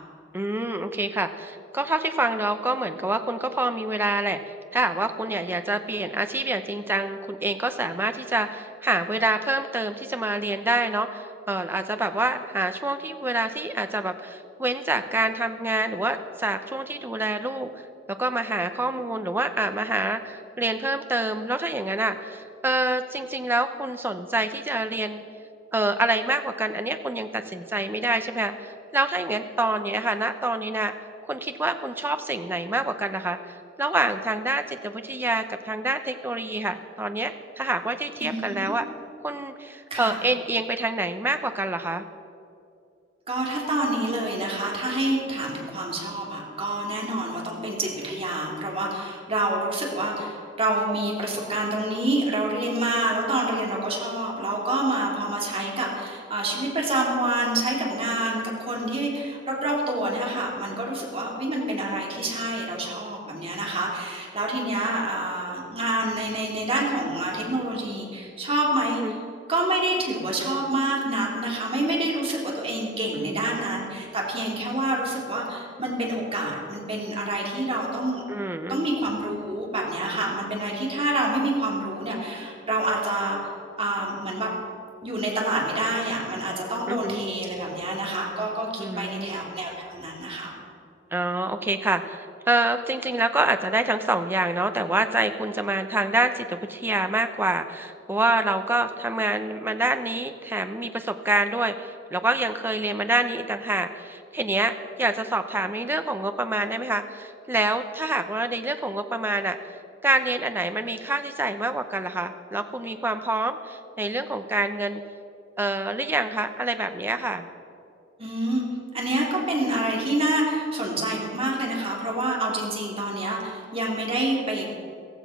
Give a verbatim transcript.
อืมโอเคค่ะก็เท่าที่ฟังแล้วก็เหมือนกับว่าคุณก็พอมีเวลาแหละถ้าหากว่าคุณเนี่ยอยากจะเปลี่ยนอาชีพอย่างจริงจังคุณเองก็สามารถที่จะหาเวลาเพิ่มเติมที่จะมาเรียนได้เนาะเอ่ออาจจะแบบว่าหาช่วงที่เวลาที่อาจจะแบบเว้นจากการทำงานหรือว่าจากช่วงที่ดูแลลูกแล้วก็มาหาข้อมูลหรือว่าอ่ามาหาเรียนเพิ่มเติมแล้วถ้าอย่างงั้นน่ะเอ่อจริงๆแล้วคุณสนใจที่จะเรียนเอ่ออะไรมากกว่ากันอันเนี้ยคุณยังตัดสินใจไม่ได้ใช่ไหมคะ แล้วถ้าอย่างงั้นตอนเนี้ยค่ะณตอนนี้นะคุณคิดว่าคุณชอบสิ่งไหนมากกว่ากันล่ะคะระหว่างทางด้านจิตวิทยากับทางด้านเทคโนโลยีค่ะตอนเนี้ยถ้าหากว่าได้อืเทียบกันแล้วอะมคุณเอ่อค่ะ เอนเอียงไปทางไหนมากกว่ากันเหรอคะก็ถ้าตอนนี้เลยนะคะถ้าให้ถามถึงความชอบอะก็แน่นอนว่าต้องเป็นจิตวิทยาเพราะว่าเรารู้สึกว่าเรามีประสบการณ์ตรงนี้เราเรียนมาแล้วตอนเรียนเราก็ชอบแล้วก็มาพอมาใช้กับอ่าชีวิตประจำวันใช้กับงานกับคนที่รอบๆตัวเนี่ยค่ะมันก็รู้สึกว่าเฮ้ยมันเป็นอะไรที่ใช่เราชอบแบบเนี้ยนะคะแล้วทีเนี้ยอ่างานในในในด้านของอ่าเทคโนโลยีชอบไหม อือฮึก็ไม่ได้ถือว่าชอบมากนักนะคะไม่ไม่ได้รู้สึกว่าตัวเองเก่งในด้านนั้นแต่เพียงแค่ว่ารู้สึกว่ามันเป็นโอกาสมันเป็นอะไรที่เราต้องอืต้องมีมความรู้แบบเนี้ยค่ะมันเป็นอะไรที่ถ้าเราไม่มีความรู้เนี่ยเราอาจจะอ่าเหมือนแบบอยู่ในตลาดไม่ได้อะมันอาจจะต้องอือฮึ โดนเทอะไรแบบเนี้ยนะคะก็ก็อืคิดไปในแถวแนมวทางนั้นน่ะค่ะ อ๋อโอเคค่ะเอ่อจริงๆแล้วก็อาจจะได้ทั้งสองอย่างเนาะแต่ว่าใจคุณจะมาทางด้านจิตวิทยามากกว่าเพราะว่าเราก็ทำงานมาด้านนี้แถมมีประสบการณ์ด้วยแล้วก็ยังเคยเรียนมาด้านนี้อีกต่างหากทีเนี้ยอยากจะสอบถามในเรื่องของงบประมาณได้ไหมคะแล้วถ้าหากว่าในเรื่องของงบประมาณน่ะการเรียนอันไหนมันมีค่าใช้จ่ายมากกว่ากันล่ะคะแล้วคุณมีความพร้อมในเรื่องของการเงินเอ่อหรือยังคะอะไรแบบเนี้ยค่ะอืมอันเนี้ยก็เป็นอะไรที่น่าสนใจมากๆเลยนะคะเพราะว่าเอาจริงๆตอนเนี้ยยังไม่ได้ไป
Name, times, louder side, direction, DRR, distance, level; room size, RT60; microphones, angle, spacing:
voice 1, 0.3-4.4 4.7-17.7 18.1-25.2 25.7-30.9 31.3-38.9 39.2-42.0 69.0-69.1 73.2-73.5 78.3-78.8 86.9-87.2 88.8-89.6 91.1-109.6 110.0-115.0 115.6-117.5, right 2 dB, 10° right, 8 dB, 0.8 m, -26 dB
voice 2, 38.2-38.6 39.9-40.2 43.3-69.0 69.5-78.2 78.7-83.4 83.8-84.5 85.0-90.5 118.2-118.6 118.9-124.7, right 1 dB, 35° right, -2 dB, 3.4 m, -27 dB
15.5 x 15.5 x 6.0 m, 2.6 s
head